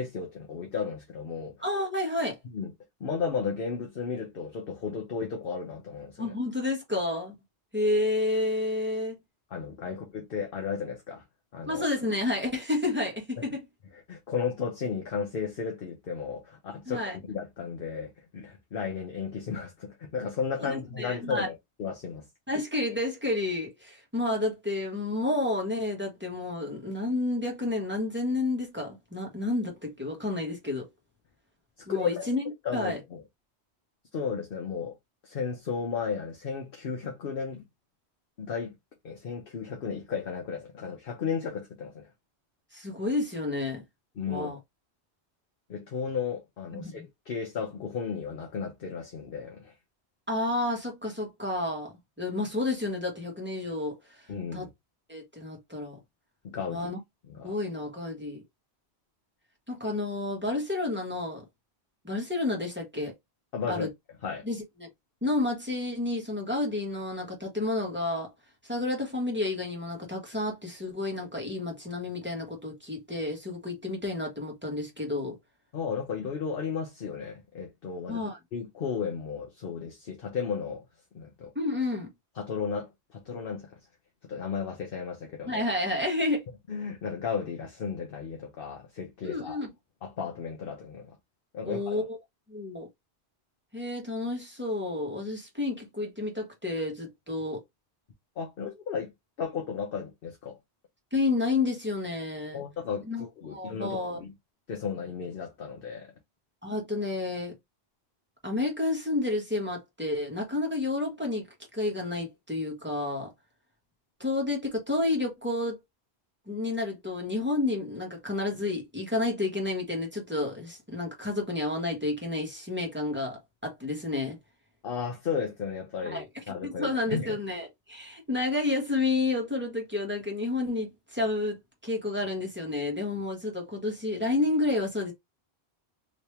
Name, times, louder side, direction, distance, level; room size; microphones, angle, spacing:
voice 1, 0.0-1.5 2.4-2.7 3.0-6.3 9.5-11.2 11.5-11.9 13.4-13.5 13.9-22.2 31.8-32.3 32.6-33.2 34.1-34.9 35.2-37.6 38.4-38.8 39.0-42.1 44.2-44.6 45.7-49.7 54.3-54.7 56.4-56.9 57.3-57.5 63.5-63.9 64.2-64.4 75.7-78.2 78.5-80.8 81.1-81.5 82.3-83.8 84.2-85.6 86.7-89.6 90.0-91.2 91.5-92.1 98.4-99.1 99.4-100.6 102.5-104.3 104.7-106.1 124.8-127.4, left 6 dB, 60° left, 0.9 m, -34 dB
voice 2, 1.6-2.4 6.2-7.3 7.7-9.2 9.9-10.0 11.7-13.6 16.9-17.2 20.6-21.5 22.5-30.9 31.9-32.4 32.7-33.0 42.7-43.8 44.3-44.6 46.7-47.0 50.3-54.2 54.5-54.7 55.1-56.0 56.7-57.0 57.4-58.4 59.7-61.4 62.0-63.1 63.7-63.9 64.4-64.9 65.2-68.3 68.6-75.3 78.1-78.4 81.5-82.1 85.5-86.4 89.2-89.7 91.6-92.2 92.5-92.9 93.7-97.6 101.1-102.6 103.0-104.2 106.6-107.5 108.4-111.4 111.7-113.3 114.2-115.8 116.5-124.4 126.1-126.2 126.6-131.6 131.8-135.1, left 2 dB, 10° right, 1.2 m, -30 dB
3.2 x 2.8 x 3.2 m
omnidirectional pair, 1.1 m